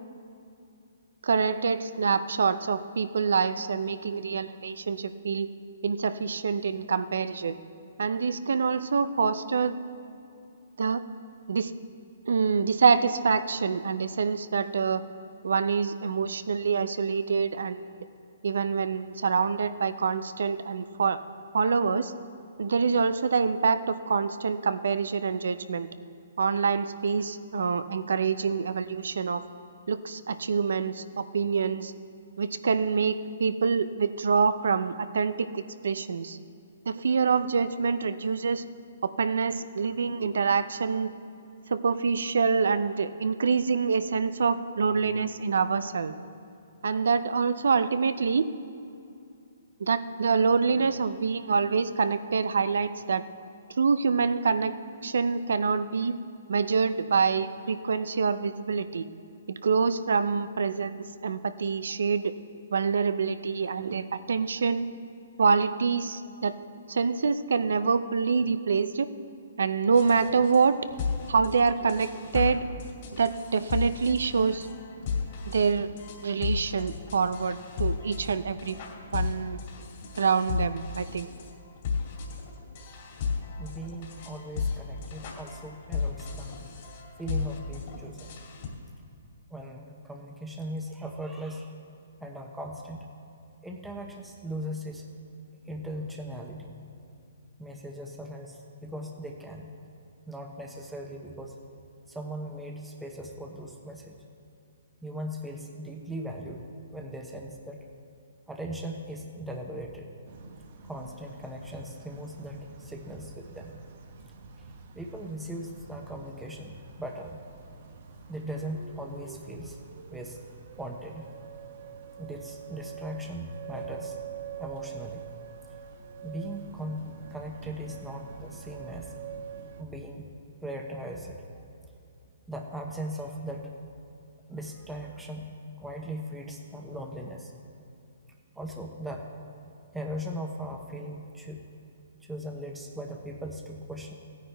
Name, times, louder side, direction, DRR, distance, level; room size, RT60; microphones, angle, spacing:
voice 1, 1.2-5.5 5.8-7.6 8.0-9.8 10.8-11.0 11.5-11.7 12.3-15.0 15.4-17.8 18.4-21.2 21.5-22.1 22.6-25.9 26.4-29.4 29.9-31.9 32.4-36.4 36.9-38.6 39.0-41.1 41.7-46.1 46.8-48.5 49.8-53.2 53.8-54.7 55.0-56.1 56.5-59.1 59.5-60.9 61.2-62.3 62.7-64.9 65.4-66.5 66.9-69.1 69.6-70.8 71.3-72.7 73.1-74.7 75.5-75.9 76.2-78.8 79.1-79.6 80.2-81.3, right 5 dB, 75° right, 13 dB, 0.5 m, -26 dB
sound 1, 69.9-88.7, left 5 dB, 45° left, 2.2 m, -34 dB
voice 2, 83.6-86.6 87.2-88.4 89.5-91.7 92.2-93.1 93.6-95.1 95.6-96.8 97.6-99.7 100.3-101.5 102.1-104.1 105.0-106.6 106.9-107.9 108.5-110.1 110.9-113.8 115.0-117.4 118.3-119.8 120.1-120.4 120.8-121.3 122.2-124.2 124.6-125.2 126.2-129.1 129.8-130.3 130.6-131.6 132.5-133.7 134.5-135.5 135.8-137.5 138.5-139.3 139.9-141.6 142.2-144.1, equal, 5° right, 1 dB, 0.9 m, -38 dB
sound 2, 110.3-129.8, right 7 dB, 55° right, 1.0 m, -45 dB
16.0 x 9.5 x 3.4 m, 2.6 s
hypercardioid pair, 140°, 0 cm